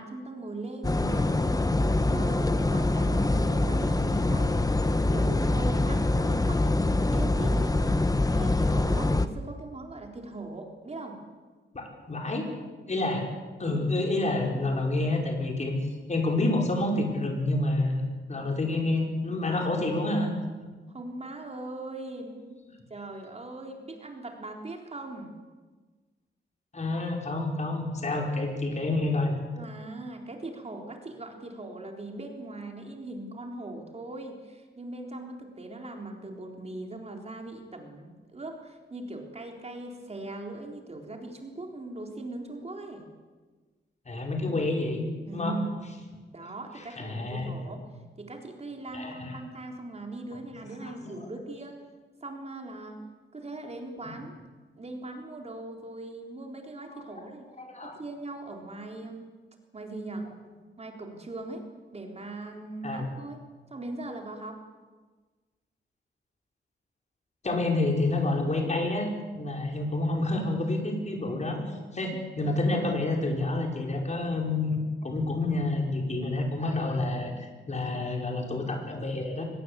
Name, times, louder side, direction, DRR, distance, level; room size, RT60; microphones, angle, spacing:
voice 1, 0.0-1.8 2.1-4.5 5.1-6.8 7.1-7.9 8.3-11.2 20.9-22.6 22.9-25.3 29.6-43.1 45.3-45.7 46.3-47.8 48.2-51.8 52.2-53.0 53.3-54.4 54.8-57.5 57.8-59.3 59.7-60.3 60.8-61.7 61.9-63.4 63.7-64.6, right 2 dB, 35° right, 2 dB, 3.8 m, -40 dB
sound 1, 0.8-9.3, left 2 dB, 20° left, 1.1 m, -24 dB
voice 2, 11.7-12.5 12.9-13.2 13.6-18.0 18.3-20.3 26.7-29.3 44.1-45.0 45.3-45.6 47.0-47.5 48.9-49.4 50.8-50.9 57.0-57.1 57.6-58.0 62.8-63.1 67.4-69.1 69.3-71.6 71.9-79.4, left 2 dB, 35° left, 1 dB, 5.5 m, -28 dB
24.0 x 20.5 x 8.3 m, 1.3 s
wide cardioid pair, 120°, 19 cm